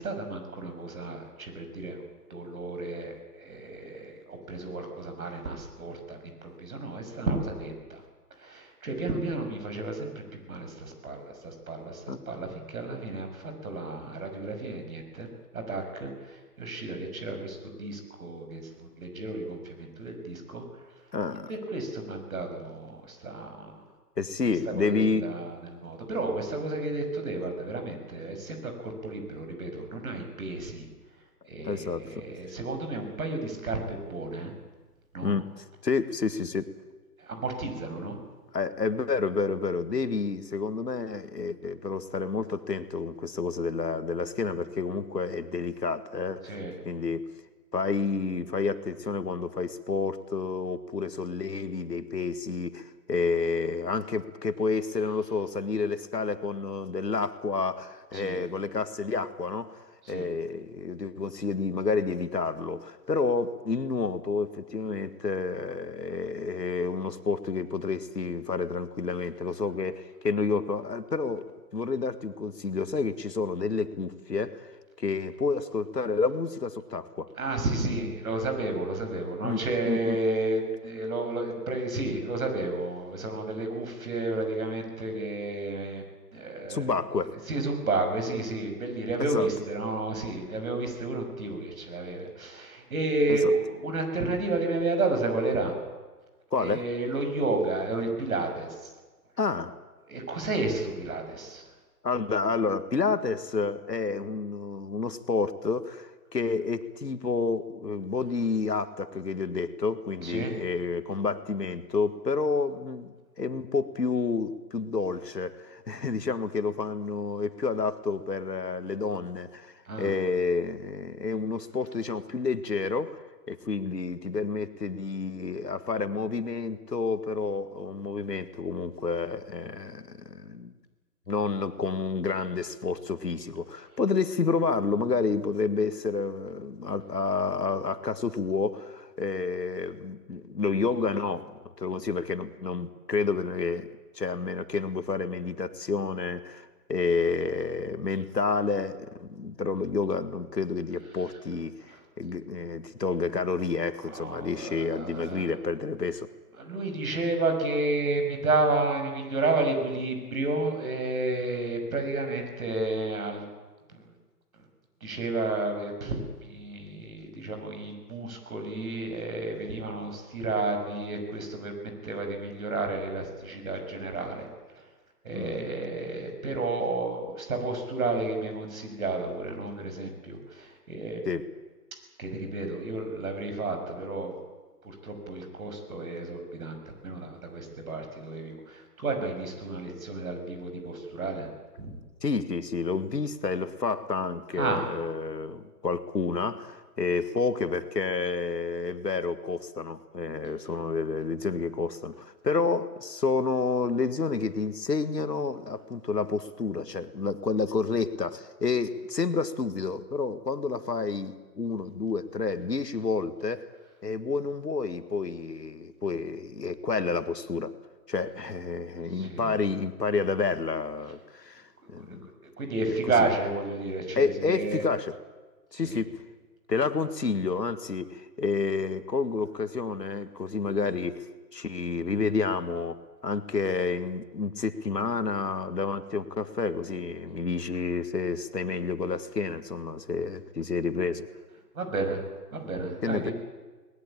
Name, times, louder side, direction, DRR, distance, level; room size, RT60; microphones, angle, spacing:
voice 1, 0.0-2.0 2.3-8.0 8.4-15.3 15.5-20.8 21.5-23.8 24.7-30.9 31.5-34.5 35.1-35.3 37.2-38.2 46.4-46.7 58.1-58.4 60.0-60.3 77.4-86.0 86.3-86.9 87.5-95.7 96.6-98.9 100.1-101.6 110.2-110.6 119.8-120.1 151.8-152.0 154.1-155.5 156.6-163.4 163.9-164.1 164.5-164.7 165.0-171.8 172.0-174.5 174.8-174.9 175.2-181.2 182.2-184.4 184.8-191.5 191.8-192.0 194.6-194.9 219.1-219.5 221.8-222.2 222.6-224.8 225.7-226.0 241.7-242.2 242.5-243.3, right 2 dB, 60° right, 5 dB, 6.4 m, -31 dB
voice 2, 21.1-21.5 24.2-25.2 31.6-32.2 35.2-35.5 35.8-36.7 38.5-46.6 46.9-47.3 47.7-59.8 60.1-74.7 75.0-77.3 79.4-79.6 79.9-80.2 86.7-87.3 89.2-89.5 93.3-93.5 96.5-96.8 99.4-99.8 102.0-123.2 123.5-130.7 131.3-143.9 144.2-151.7 152.2-156.3 175.3-175.7 181.3-181.4 192.2-213.7 214.0-217.7 218.1-222.3 223.2-223.3 224.2-225.1 225.7-226.2 226.7-231.3 231.5-241.3 243.0-243.3, left 4 dB, 80° left, 11 dB, 1.8 m, -29 dB
21.0 x 20.0 x 8.8 m, 1.3 s
figure-of-eight pair, 140°, 49 cm